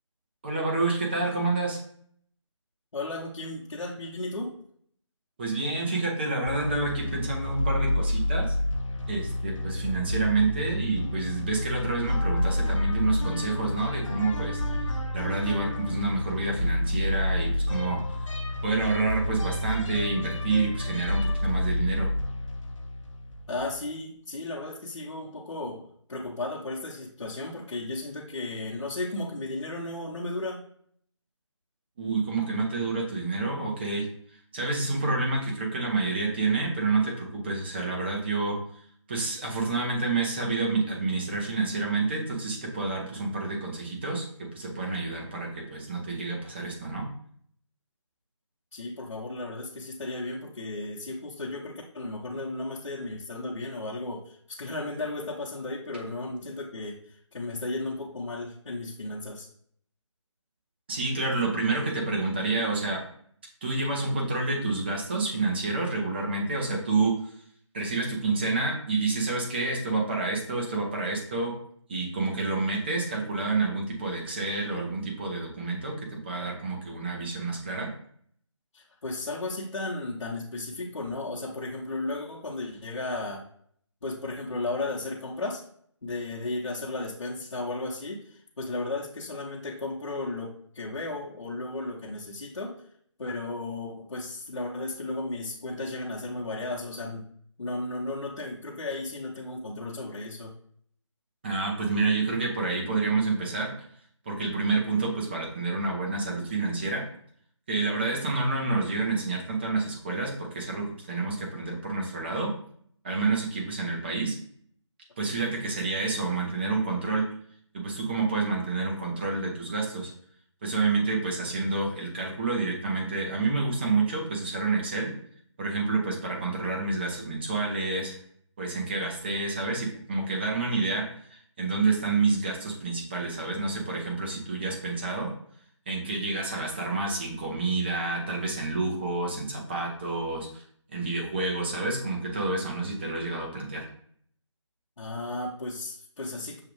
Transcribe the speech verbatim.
Hola Baruch, ¿qué tal? ¿Cómo andas? Hola, ¿quién, qué tal? ¿Bien y tú? Pues bien, fíjate, la verdad estaba aquí pensando un par de cositas, este, pues financieramente, y pues ves que la otra vez me preguntaste también de unos consejos, ¿no? De cómo, pues, la verdad llevar pues una mejor vida financiera y pues cómo poder ahorrar pues bastante, invertir y pues generar un poquito más de dinero. Ah, sí, sí, la verdad es que sigo un poco preocupado por esta situación porque yo siento que, no sé, como que mi dinero no, no me dura. Uy, como que no te dura tu dinero, ok. Sabes, es un problema que creo que la mayoría tiene, pero no te preocupes, o sea, la verdad yo, pues afortunadamente me he sabido admi- administrar financieramente, entonces sí te puedo dar pues un par de consejitos que pues te pueden ayudar para que pues no te llegue a pasar esto, ¿no? Sí, por favor, la verdad es que sí estaría bien porque sí, justo yo creo que a lo mejor no, no me estoy administrando bien o algo, pues claramente algo está pasando ahí, pero no, siento que, que me está yendo un poco mal en mis finanzas. Sí, claro, lo primero que te preguntaría, o sea, ¿tú llevas un control de tus gastos financieros regularmente? O sea, tú recibes tu quincena y dices, ¿sabes qué? Esto va para esto, esto va para esto, y como que lo metes calculado en algún tipo de Excel o algún tipo de documento que te pueda dar como que una visión más clara. Pues algo así tan, tan específico, ¿no? O sea, por ejemplo, luego cuando llega, pues por ejemplo, la hora de hacer compras, de, de ir a hacer la despensa o algo así, pues la verdad es que solamente compro lo que veo o luego lo que necesito, pero pues la verdad es que luego mis cuentas llegan a ser muy variadas, o sea, no, no, no, no te, creo que ahí sí no tengo un control sobre eso. Ah, pues mira, yo creo que por ahí podríamos empezar, porque el primer punto, pues para tener una buena salud financiera, que la verdad esto no no nos llegan a enseñar tanto en las escuelas, porque es algo que pues, tenemos que aprender por nuestro lado, al menos aquí pues en el país, pues fíjate que sería eso, mantener un control. Y pues tú cómo puedes mantener un control de tus gastos. Pues obviamente pues haciendo el cálculo directamente. A mí me gusta mucho pues usar un Excel, por ejemplo pues para controlar mis gastos mensuales, pues en qué gasté, ¿sabes? Y como que darme una idea en dónde están mis gastos principales, ¿sabes? No sé, por ejemplo, si tú ya has pensado en qué llegas a gastar más, si en comida, tal vez en lujos, en zapatos, en videojuegos, ¿sabes? Como que todo eso, ¿no? Si te lo has llegado a plantear. Ah, pues, pues así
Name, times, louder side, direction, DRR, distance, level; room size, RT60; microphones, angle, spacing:
voice 1, 0.4-1.8 5.4-8.5 9.1-14.6 15.1-18.0 18.6-22.1 32.0-34.1 34.5-38.6 39.1-44.3 44.5-47.1 60.9-63.0 63.6-67.3 67.7-71.5 71.9-77.9 101.4-103.7 104.3-107.0 107.7-112.5 113.0-114.4 115.2-117.3 117.7-120.1 120.6-125.2 125.6-128.2 128.6-131.1 131.6-135.3 135.9-140.6 140.9-143.9, right 3 dB, 20° right, -1 dB, 0.7 m, -28 dB
voice 2, 2.9-4.5 23.5-30.6 48.7-59.5 78.7-83.4 84.0-85.6 86.0-92.8 93.2-97.2 97.6-100.5 145.0-146.6, left 2 dB, 65° left, -6 dB, 0.9 m, -34 dB
sound 1, 6.5-23.8, left 1 dB, 90° left, 0.6 m, -29 dB
6.5 x 2.4 x 3.2 m, 0.62 s
figure-of-eight pair, 160°, 16 cm